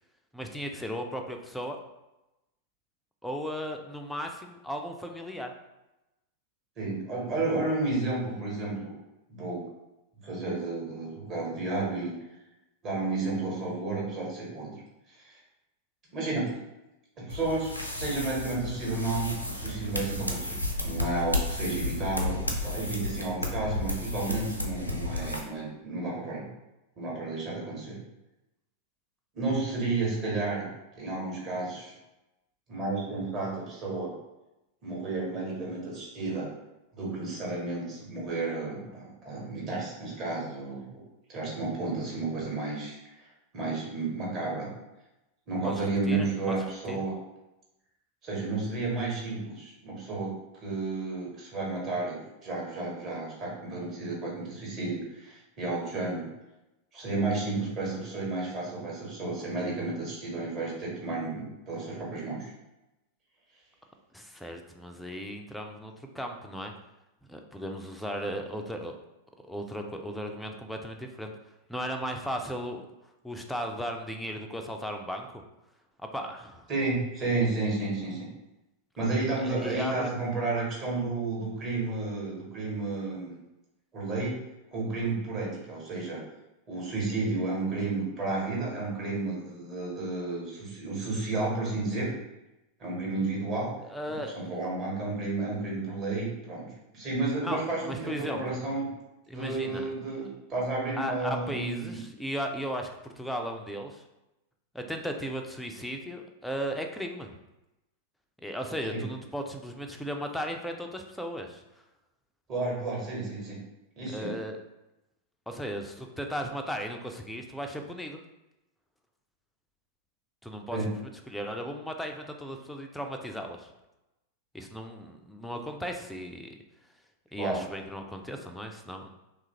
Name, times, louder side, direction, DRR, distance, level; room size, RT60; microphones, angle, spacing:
voice 1, 0.3-1.8 3.2-5.5 45.6-46.3 46.9-47.0 64.1-66.7 67.3-69.0 69.4-71.3 71.7-72.9 73.2-75.4 76.1-76.7 79.4-80.1 93.1-93.3 93.8-94.5 97.4-98.6 99.3-99.9 101.0-104.0 104.7-107.3 108.4-111.6 114.1-114.6 115.5-118.2 120.4-120.9 121.3-123.7 124.5-126.6 127.3-129.1, equal, 5° left, 3 dB, 0.4 m, -36 dB
voice 2, 6.8-8.9 9.3-9.6 10.2-12.1 12.8-14.7 15.1-15.4 16.1-16.5 17.2-26.5 27.0-28.0 29.3-30.7 30.9-32.0 32.7-34.1 34.8-36.5 36.9-40.8 41.3-43.3 43.5-44.7 45.5-47.1 48.2-50.3 50.6-56.3 56.9-62.5 76.7-78.3 79.0-83.4 83.9-84.4 84.7-86.2 86.7-92.1 92.8-93.7 94.1-98.9 99.3-102.0 108.9-109.0 112.5-113.6 114.0-114.3 120.7-120.9 127.4-127.6, right 3 dB, 35° right, -4 dB, 1.2 m, -32 dB
sound 1, 17.3-25.4, left 2 dB, 85° left, 0.4 m, -32 dB
3.0 x 2.4 x 2.9 m, 0.95 s
figure-of-eight pair, 90°, 0 cm